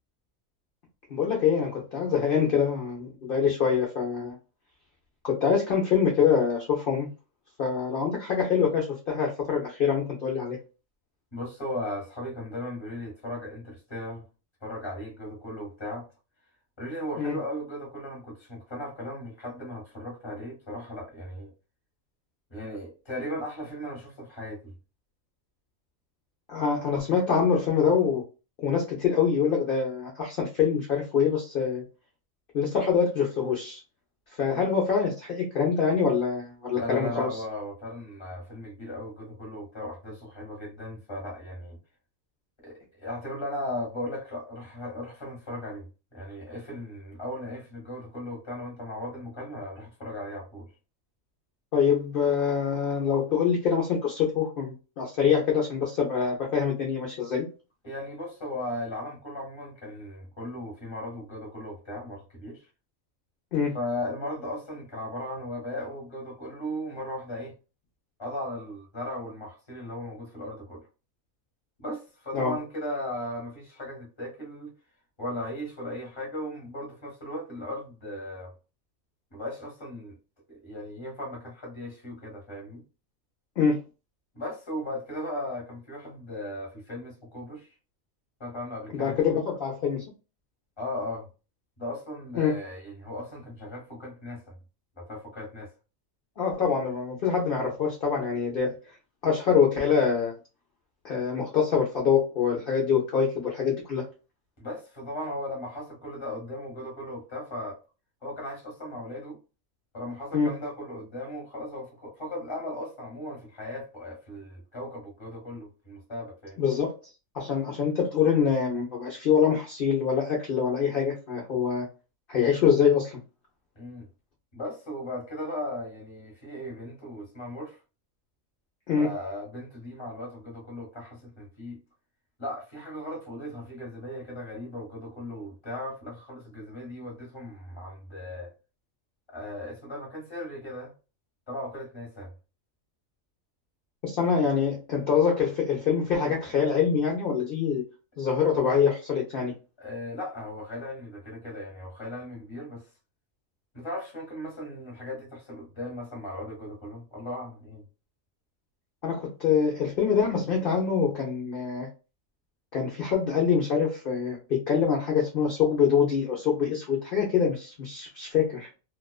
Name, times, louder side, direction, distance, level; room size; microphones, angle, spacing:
voice 1, 1.1-4.4 5.2-7.1 7.6-10.6 17.2-17.3 26.5-28.2 28.6-31.8 32.5-33.8 34.3-37.3 51.7-57.5 63.5-63.7 72.3-72.6 83.6-83.8 88.9-90.0 92.4-92.6 96.4-98.7 99.2-100.3 101.0-104.1 110.3-110.5 116.6-116.9 117.3-121.9 122.3-123.2 128.9-129.1 144.0-147.8 148.2-149.5 159.0-161.9 162.7-168.7, left 7 dB, 55° left, 0.7 m, -25 dB
voice 2, 11.3-14.2 14.6-16.1 16.8-21.5 22.5-24.7 36.7-41.8 42.6-45.9 46.1-50.7 57.8-62.7 63.7-67.5 68.2-70.9 71.8-74.7 75.2-78.5 79.3-80.2 80.5-82.8 84.3-87.7 88.4-89.2 90.8-91.3 91.8-94.5 95.0-95.7 104.6-107.8 108.2-109.4 109.9-116.7 123.8-124.1 124.5-127.8 129.0-131.8 132.4-138.5 139.3-140.9 141.5-142.3 149.8-152.8 153.7-157.8, left 1 dB, 25° left, 1.0 m, -37 dB
2.4 x 2.3 x 2.3 m
omnidirectional pair, 1.4 m